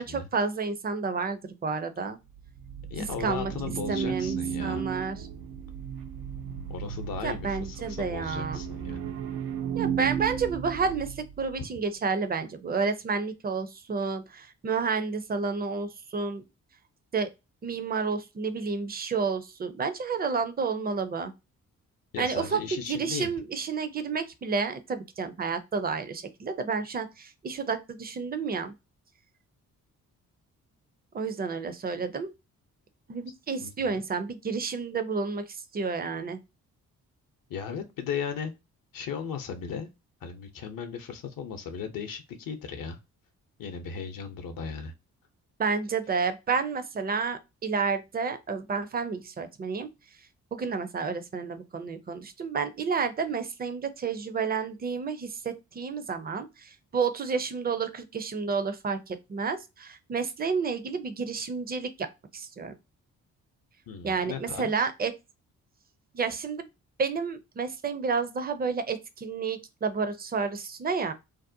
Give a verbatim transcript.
çok fazla insan da vardır bu arada. Ya o Kıskanmak rahatını istemeyen bulacaksın ya. insanlar. Orası daha iyi Ya bir bence de fırsatsa ya. bulacaksın ya. Ya ben bence bu, bu her meslek grubu için geçerli bence bu. Öğretmenlik olsun, mühendis alanı olsun, işte mimar olsun, ne bileyim bir şey olsun. Bence her alanda olmalı bu. Ya Yani sadece ufak iş bir için değil. girişim işine girmek bile e, tabii ki canım hayatta da ayrı şekilde de ben şu an iş odaklı düşündüm ya. O yüzden öyle söyledim. Bir şey Hı istiyor hı. insan, bir girişimde bulunmak istiyor yani. Ya evet, bir de yani şey olmasa bile, hani mükemmel bir fırsat olmasa bile değişiklik iyidir ya. Yeni bir heyecandır o da yani. Bence de ben mesela ileride ben fen bilgisi öğretmeniyim. Bugün de mesela öğretmenimle bu konuyu konuştum. Ben ileride mesleğimde tecrübelendiğimi hissettiğim zaman bu otuz yaşımda olur, kırk yaşımda olur fark etmez. Mesleğimle ilgili bir girişimcilik yapmak istiyorum. Hmm, Yani ne tarz? mesela et ya şimdi benim mesleğim biraz daha böyle etkinlik, laboratuvar üstüne ya.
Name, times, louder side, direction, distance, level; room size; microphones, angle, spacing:
voice 1, 0.0-2.2 3.2-3.5 3.9-5.2 7.2-8.6 9.7-16.4 17.1-17.3 17.6-21.3 22.2-28.7 31.1-32.3 33.1-36.4 45.6-49.9 50.5-62.1 62.3-62.7 64.0-65.1 66.1-66.7 67.0-71.1, right 5 dB, 25° right, 0.5 m, -30 dB
sound 1, 2.3-11.6, right 8 dB, 70° right, 0.6 m, -35 dB
voice 2, 2.9-4.9 6.7-9.1 11.6-11.7 22.1-23.3 33.6-34.0 37.5-38.5 38.9-39.9 40.2-43.0 43.6-44.9 63.9-64.9, left 6 dB, 55° left, 0.7 m, -36 dB
2.7 x 2.1 x 2.6 m
hypercardioid pair, 40°, 40 cm